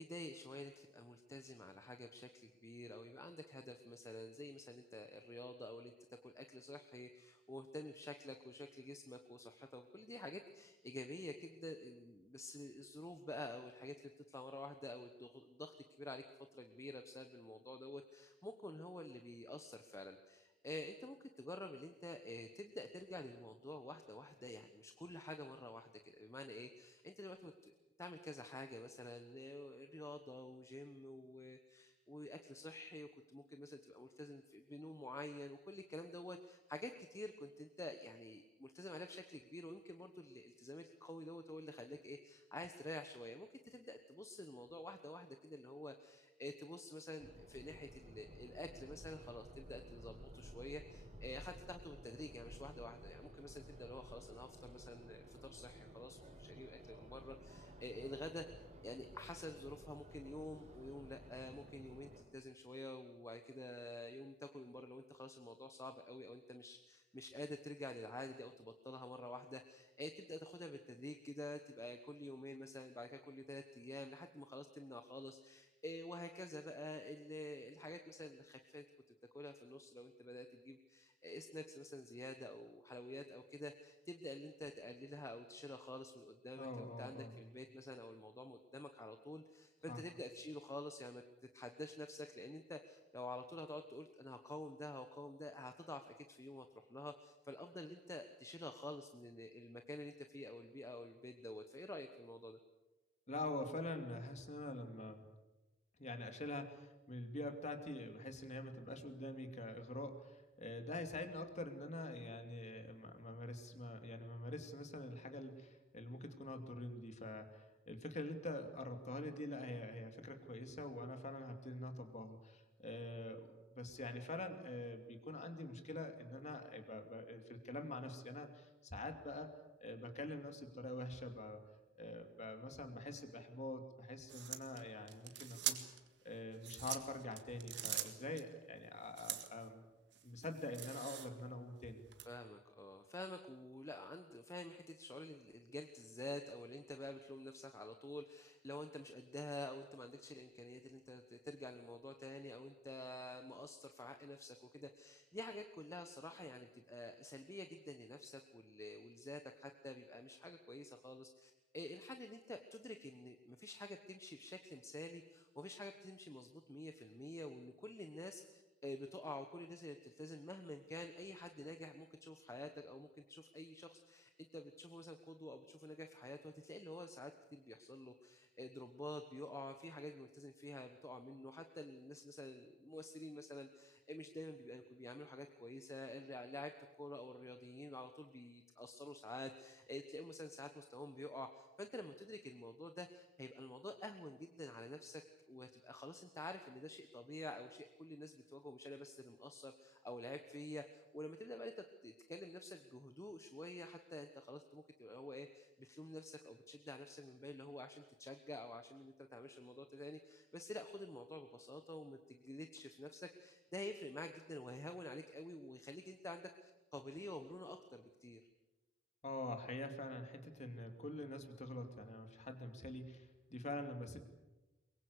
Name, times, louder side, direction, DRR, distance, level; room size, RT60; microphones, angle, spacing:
voice 1, 0.0-5.9 6.2-16.2 16.5-27.7 28.0-58.4 58.8-78.8 79.3-91.2 91.5-102.6 142.2-186.7 187.0-195.2 195.5-218.4, left 1 dB, 15° left, 6 dB, 1.1 m, -50 dB
Subway metro underground, 47.2-62.2, equal, 35° right, 4.1 m, -56 dB
voice 2, 86.6-87.3 89.9-90.0 103.3-105.2 106.0-129.5 129.8-131.6 132.0-136.0 136.2-139.8 140.2-142.0 219.2-224.2, left 1 dB, 40° left, 7 dB, 2.7 m, -46 dB
sound 1, 134.3-136.1 136.5-138.4 139.1-139.7 140.1-141.5 142.1-142.3, right 12 dB, 65° right, 1.9 m, -44 dB
23.0 x 22.5 x 8.2 m, 1.1 s
head